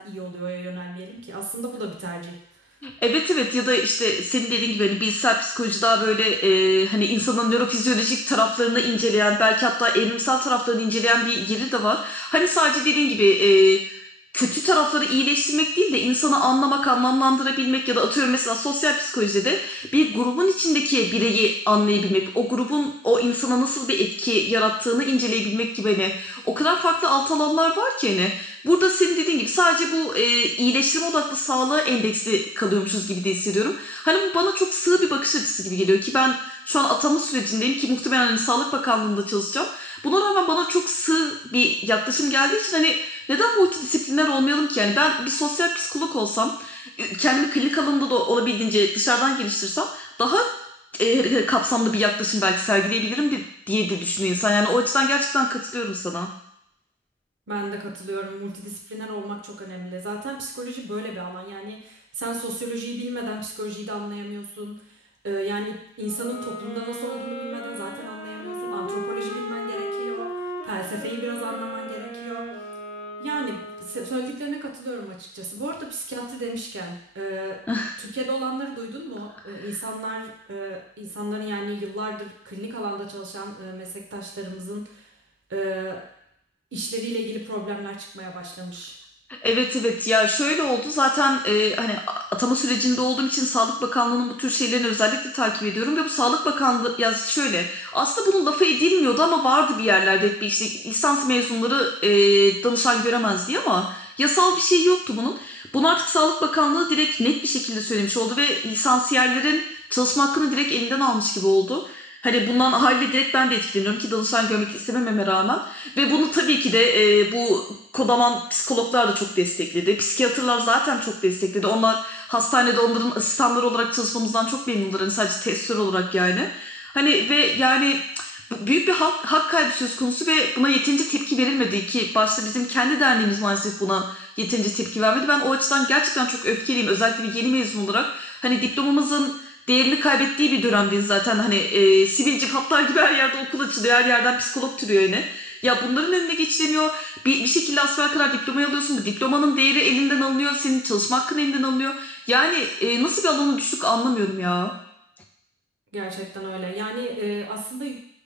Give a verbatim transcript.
iyi oluyor o yönelmeyelim ki. Aslında bu da bir tercih. Evet evet, ya da işte senin dediğin gibi hani bilişsel psikoloji daha böyle e, hani insanın nörofizyolojik taraflarını inceleyen, belki hatta evrimsel taraflarını inceleyen bir yeri de var. Hani sadece dediğin gibi e, kötü tarafları iyileştirmek değil de insanı anlamak, anlamlandırabilmek ya da atıyorum mesela sosyal psikolojide bir grubun içindeki bireyi anlayabilmek, o grubun o insana nasıl bir etki yarattığını inceleyebilmek gibi hani o kadar farklı alt alanlar var ki hani burada senin dediğin gibi sadece bu e, iyileştirme odaklı sağlığa endeksli kalıyormuşuz gibi de hissediyorum. Hani bu bana çok sığ bir bakış açısı gibi geliyor ki ben şu an atama sürecindeyim ki muhtemelen hani Sağlık Bakanlığı'nda çalışacağım. Buna rağmen bana çok sığ bir yaklaşım geldiği için hani neden multidisipliner olmayalım ki? Yani ben bir sosyal psikolog olsam, kendimi klinik alanında da olabildiğince dışarıdan geliştirsem daha e, kapsamlı bir yaklaşım belki sergileyebilirim diye de düşünüyor insan. Yani o açıdan gerçekten katılıyorum sana. Ben de katılıyorum. Multidisipliner olmak çok önemli. Zaten psikoloji böyle bir alan. Yani sen sosyolojiyi bilmeden psikolojiyi de anlayamıyorsun. Ee, yani insanın toplumda nasıl olduğunu bilmeden zaten anlayamıyorsun. Antropoloji bilmen gerekiyor. Felsefeyi biraz anlaman gerekiyor. Yani söylediklerine katılıyorum açıkçası. Bu arada psikiyatri demişken, e, Türkiye'de olanları duydun mu? E, insanlar, e, insanların yani yıllardır klinik alanda çalışan e, meslektaşlarımızın e, işleriyle ilgili problemler çıkmaya başlamış. Evet evet, ya şöyle oldu zaten e, hani atama sürecinde olduğum için Sağlık Bakanlığı'nın bu tür şeylerini özellikle takip ediyorum ve bu Sağlık Bakanlığı ya şöyle aslında bunun lafı edilmiyordu ama vardı bir yerlerde bir işte lisans mezunları e, danışan göremez diye ama yasal bir şey yoktu bunun. Bunu artık Sağlık Bakanlığı direkt net bir şekilde söylemiş oldu ve lisansiyerlerin çalışma hakkını direkt elinden almış gibi oldu. Hani bundan haliyle direkt ben de etkileniyorum ki danışan görmek istemememe rağmen. Ve bunu tabii ki de e, bu kodaman psikologlar da çok destekledi. Psikiyatrlar zaten çok destekledi. Onlar hastanede onların asistanları olarak çalışmamızdan çok memnunlar. Hani sadece testör olarak yani. Hani ve yani büyük bir hak, hak kaybı söz konusu ve buna yeterince tepki verilmedi ki başta bizim kendi derneğimiz maalesef buna yeterince tepki vermedi. Ben o açıdan gerçekten çok öfkeliyim. Özellikle bir yeni mezun olarak. Hani diplomamızın değerini kaybettiği bir dönemdeyiz zaten hani e, sivilce patlar gibi her yerde okul açılıyor, her yerden psikolog türüyor yine. Ya bunların önüne geçilemiyor. Bir, bir şekilde asfer kadar diplomayı alıyorsun. Bu diplomanın değeri elinden alınıyor. Senin çalışma hakkın elinden alınıyor. Yani e, nasıl bir alana düştük anlamıyorum ya. Gerçekten öyle. Yani e, aslında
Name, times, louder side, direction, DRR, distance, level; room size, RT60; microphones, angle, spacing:
voice 1, 0.0-2.4 57.5-64.8 65.2-70.3 70.6-72.5 73.2-77.6 78.0-85.1 85.5-86.0 86.7-89.0 155.9-158.0, right 1 dB, 80° right, 2 dB, 0.7 m, -32 dB
voice 2, 2.8-14.0 14.3-50.5 51.0-56.3 77.7-77.9 89.4-117.6 117.9-154.7, left 1 dB, 10° left, 2 dB, 0.3 m, -21 dB
Wind instrument woodwind instrument, 66.0-74.3, equal, 35° left, 0.9 m, -35 dB
4.7 x 2.2 x 3.4 m, 0.71 s
head